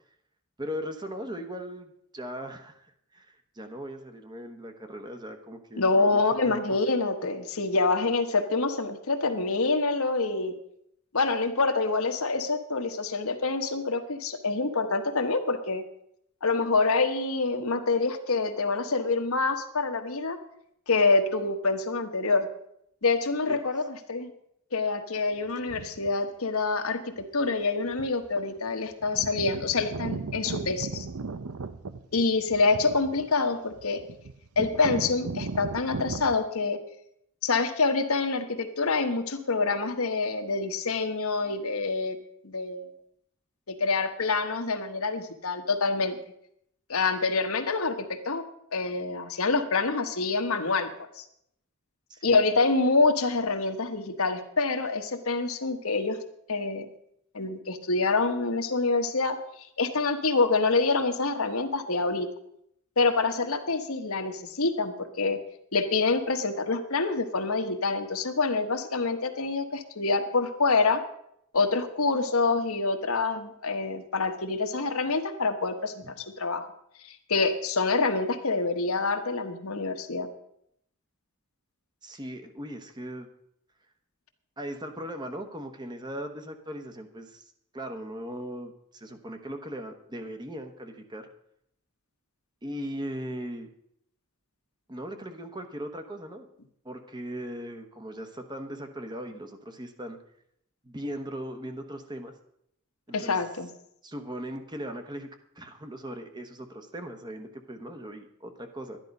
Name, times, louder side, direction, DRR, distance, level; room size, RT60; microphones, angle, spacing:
voice 1, 0.6-6.8 23.5-23.6 52.1-52.5 76.0-76.1 82.0-83.3 84.6-91.3 92.6-93.7 94.9-96.5 96.8-100.2 100.8-102.3 103.1-103.4 104.0-105.3 105.5-109.0, equal, 20° right, 6 dB, 1.0 m, -39 dB
voice 2, 5.8-10.5 11.1-15.8 16.4-20.4 20.9-22.5 23.0-24.3 24.7-31.1 32.1-34.0 34.6-36.8 37.4-42.2 42.4-42.9 43.7-46.2 46.9-48.4 48.7-50.9 51.2-51.3 52.2-56.2 56.5-56.9 57.3-59.4 59.8-62.3 63.0-65.4 65.7-71.0 71.5-76.7 77.1-80.3 103.1-103.7, left 3 dB, 70° left, 6 dB, 1.2 m, -26 dB
sound 1, 25.7-26.1 27.2-27.3 27.9-28.3 28.6-28.7 28.9-36.3, right 4 dB, 80° right, 0.7 m, -37 dB
12.0 x 10.5 x 5.3 m, 0.73 s
head